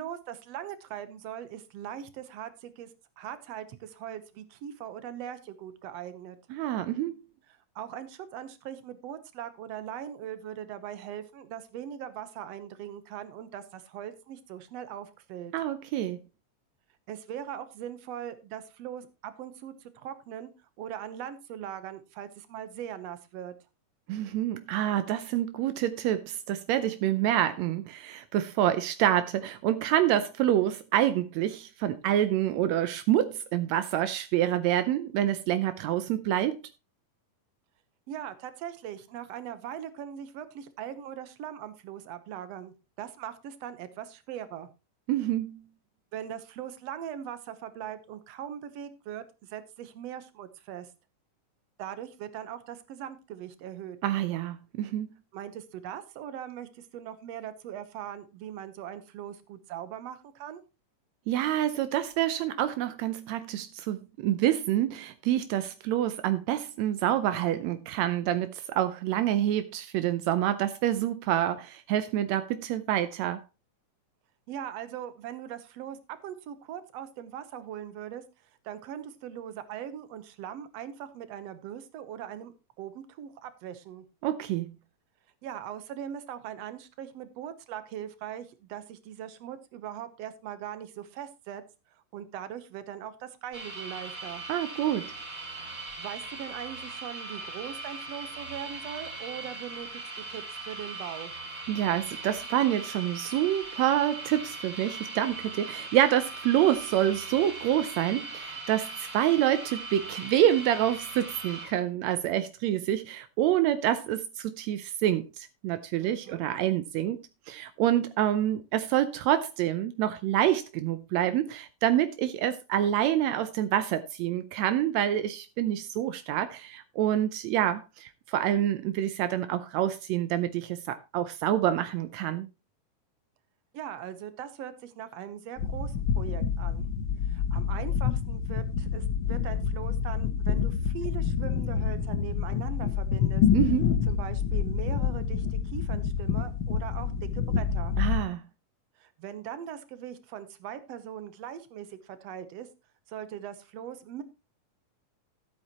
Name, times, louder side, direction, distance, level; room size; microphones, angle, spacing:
voice 1, 0.0-2.9 3.2-6.4 7.8-15.5 17.1-20.5 20.8-23.5 38.1-44.7 46.1-50.9 51.8-54.0 55.3-60.6 74.5-78.2 78.6-84.1 85.4-91.6 91.9-94.4 96.0-100.0 100.3-101.3 116.0-116.4 133.7-136.9 137.3-143.5 144.1-148.0 149.0-152.7 153.1-154.2, right 10 dB, 65° right, 1.7 m, -40 dB
voice 2, 6.5-7.2 15.5-16.2 24.1-36.6 45.1-45.6 54.0-55.1 61.3-73.4 84.2-84.7 94.5-95.1 101.7-117.2 117.5-132.5 143.5-143.8 148.0-148.4, right 12 dB, 80° right, 1.6 m, -27 dB
sound 1, 93.5-111.8, right 3 dB, 20° right, 3.1 m, -40 dB
sound 2, 135.6-148.2, left 7 dB, 70° left, 1.2 m, -27 dB
13.5 x 8.8 x 3.0 m
omnidirectional pair, 3.8 m